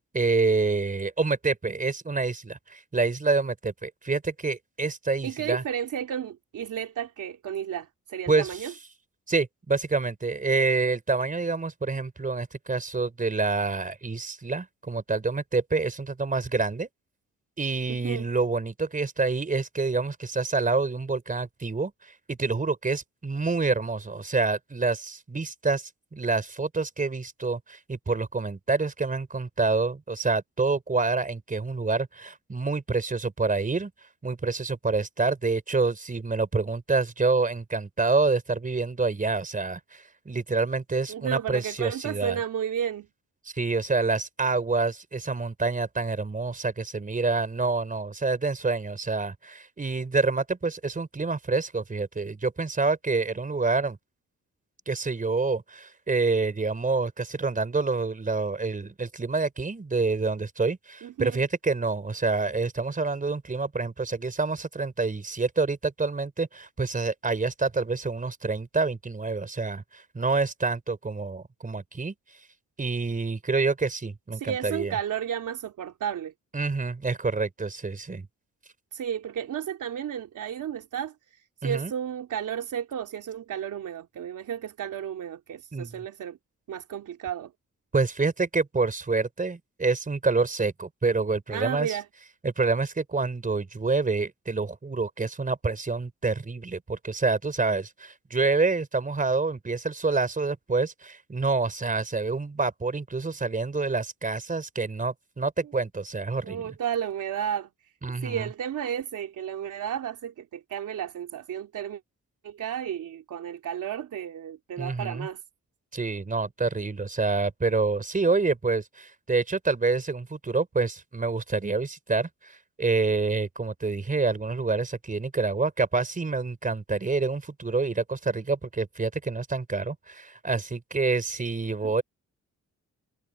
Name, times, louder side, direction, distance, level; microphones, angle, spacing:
voice 1, 0.1-5.6 8.3-8.5 9.3-16.9 17.6-33.9 34.2-42.4 43.5-54.0 54.9-72.1 72.8-75.0 76.5-78.3 81.6-81.9 85.7-85.9 87.9-92.0 92.4-106.7 108.0-108.5 114.8-115.3 115.9-132.0, right 3 dB, 25° right, 4.8 m, -27 dB
voice 2, 5.2-8.7 17.9-18.2 41.1-43.1 61.0-61.4 74.3-76.3 78.9-86.4 86.7-87.5 91.5-92.1 105.6-105.7 106.4-107.7 108.2-112.0 112.4-115.4 131.8-131.9, right 9 dB, 85° right, 3.3 m, -33 dB
wide cardioid pair, 125°, 30 cm